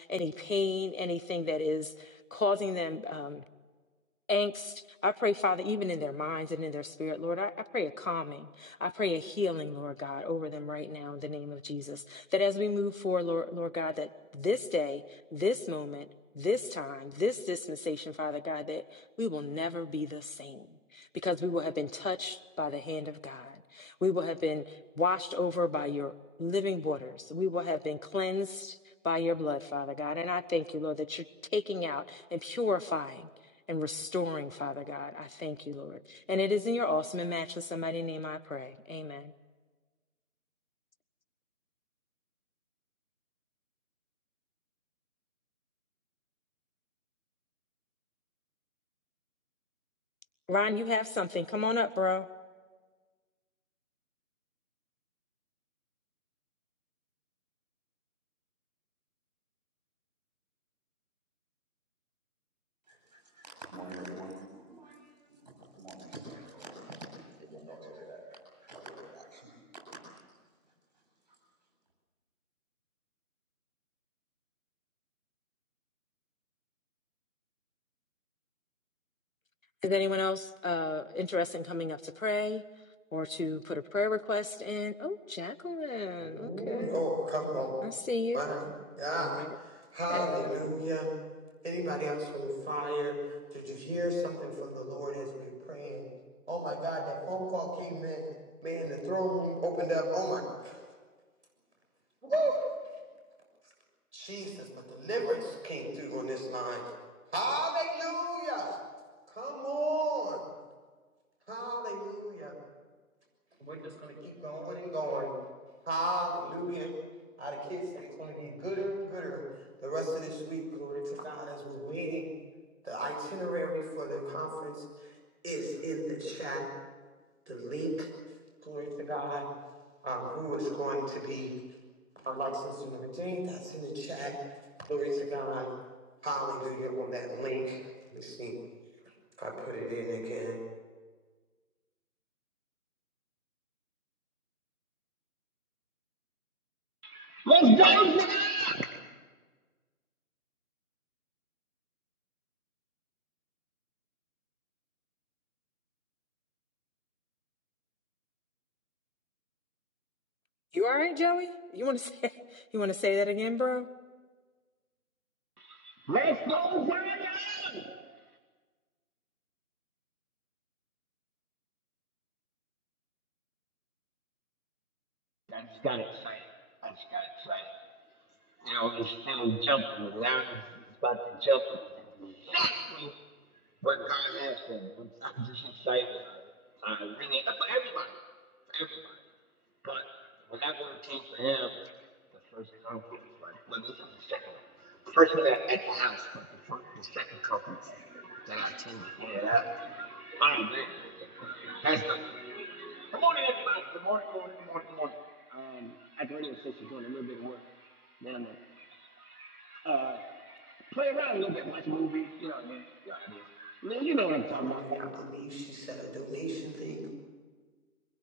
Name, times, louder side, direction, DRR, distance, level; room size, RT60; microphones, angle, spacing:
voice 1, 0.0-3.4 4.3-16.1 16.3-28.8 29.0-31.2 31.5-33.3 33.7-39.3 50.5-52.3 79.8-82.6 83.1-87.0 87.8-88.5 89.2-89.6 90.1-90.7 160.7-163.9, left 3 dB, 65° left, 15 dB, 1.3 m, -32 dB
voice 2, 62.8-70.2 70.6-71.4, right 1 dB, 30° right, -1 dB, 7.9 m, -48 dB
voice 3, 86.2-87.8 88.3-91.1 91.6-96.1 96.5-98.2 98.6-100.9 102.2-102.7 104.1-106.8 107.3-108.8 109.3-110.5 111.5-112.5 113.6-115.3 115.9-116.9 117.4-119.4 119.8-122.3 122.8-125.2 125.4-126.7 127.5-128.1 128.6-129.5 130.0-131.5 132.2-134.4 134.8-135.7 136.2-138.5 139.1-140.6 214.5-217.1, right 1 dB, 50° right, 2 dB, 6.8 m, -35 dB
voice 4, 147.0-148.9 165.6-168.0 175.5-176.5 176.8-177.7 178.6-180.6 181.0-181.8 182.2-183.1 183.8-186.4 186.8-188.1 188.7-189.2 189.8-190.0 190.5-191.7 192.5-205.2 205.5-207.9 208.2-215.0, right 2 dB, 85° right, 6 dB, 1.9 m, -31 dB
25.5 x 21.0 x 7.9 m, 1.4 s
figure-of-eight pair, 165°, 44 cm